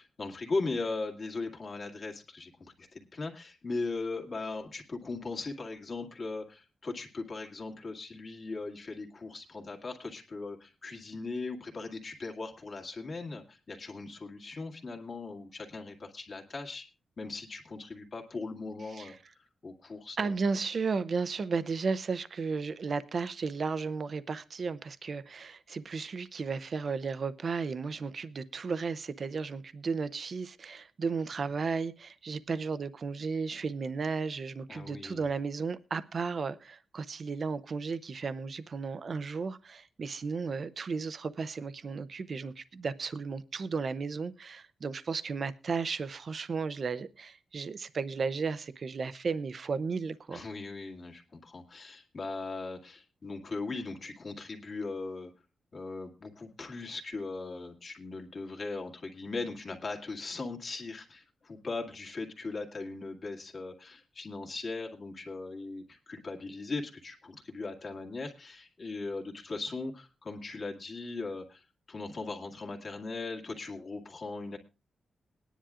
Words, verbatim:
Dans le frigo, mais heu, désolé pour ma maladresse parce que j'ai compris que c'était le plein, mais heu, ben, tu peux compenser par exemple, heu, toi tu peux par exemple, si lui, heu, il fait les courses, il prend ta part, toi tu peux, heu, cuisiner ou préparer des tupperwares pour la semaine. Il y a toujours une solution finalement où chacun répartit la tâche, même si tu contribues pas pour le moment, heu, aux courses, Ah heu. bien sûr, bien sûr. Bah, déjà sache que je la tâche est largement répartie, hein, parce que c'est plus lui qui va faire, heu, les repas et moi je m'occupe de tout le reste. C'est-à-dire je m'occupe de notre fils, de mon travail, j'ai pas de jour de congé, je fais le ménage, je m'occupe Ah de tout dans oui. la maison à part, heu, quand il est là en congé et qu'il fait à manger pendant un jour. Mais sinon, heu, tous les autres repas, c'est moi qui m'en occupe et je m'occupe d'absolument tout dans la maison. Donc je pense que ma tâche, heu, franchement, je la je c'est pas que je la gère, c'est que je la fais mais fois mille quoi. Oui, oui, non, je comprends. Bah, donc heu, oui, donc tu contribues, heu heu, beaucoup plus que, heu, tu ne le devrais entre guillemets, donc tu n'as pas à te sentir coupable du fait que là, tu as une baisse, heu, financière donc heu et culpabiliser parce que tu contribues à ta manière et heu, de toute façon, comme tu l'as dit, heu, ton enfant va rentrer en maternelle, toi tu reprends une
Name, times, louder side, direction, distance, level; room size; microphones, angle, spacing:
voice 1, 0.0-16.9 17.2-20.3 34.7-35.2 50.3-55.3 55.7-74.6, left 3 dB, 45° left, 2.0 m, -39 dB
voice 2, 20.2-50.4, right 5 dB, 50° right, 0.6 m, -34 dB
21.0 x 10.0 x 2.4 m
wide cardioid pair, 125°, 0 cm